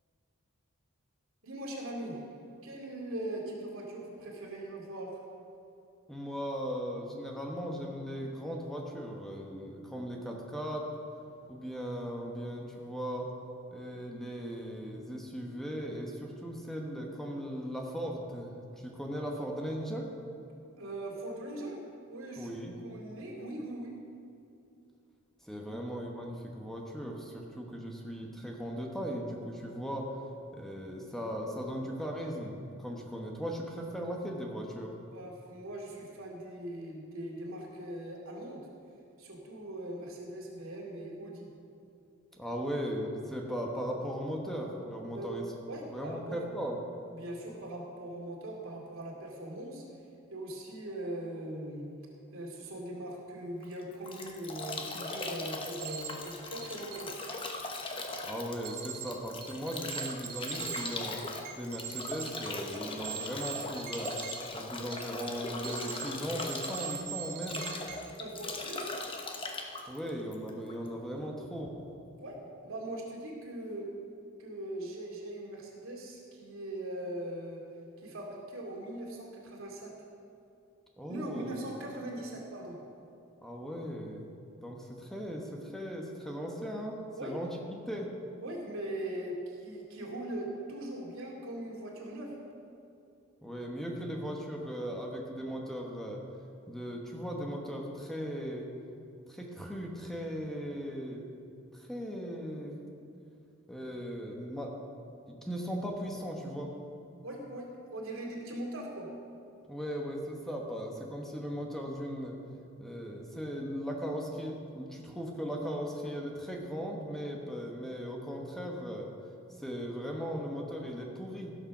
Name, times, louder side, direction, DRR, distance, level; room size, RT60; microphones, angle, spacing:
voice 1, 1.4-2.2 2.6-5.2 20.8-21.8 22.1-22.5 22.8-24.0 25.7-25.8 35.1-38.6 39.2-41.5 45.1-45.4 45.7-46.5 47.1-49.8 50.3-51.8 52.3-57.1 68.2-68.9 72.2-72.4 72.6-73.9 74.4-77.6 78.0-79.9 81.1-82.8 87.2-87.3 88.4-92.3 107.2-109.1, right 1 dB, 80° right, -1 dB, 2.5 m, -40 dB
voice 2, 6.1-10.8 11.5-13.3 13.7-20.0 22.4-22.7 25.4-30.1 30.5-34.9 42.3-45.4 45.8-46.8 58.2-61.2 61.6-64.1 64.5-67.7 69.9-71.7 81.0-81.5 83.4-84.3 84.6-87.0 87.2-88.1 93.4-96.2 96.7-98.7 99.3-101.2 101.7-102.8 103.7-104.7 105.3-106.7 109.7-112.4 112.8-119.1 119.6-121.5, equal, ahead, 0 dB, 1.1 m, -38 dB
Bathtub (filling or washing) / Drip / Trickle dribble, 53.6-70.9, left 3 dB, 25° left, 0.9 m, -40 dB
sound 1, 55.8-56.3 56.6-57.3 58.6-59.1 59.4-64.4 64.9-65.3 65.6-66.1 66.4-68.0, right 9 dB, 45° right, 1.1 m, -41 dB
16.0 x 6.6 x 6.0 m, 2.7 s
head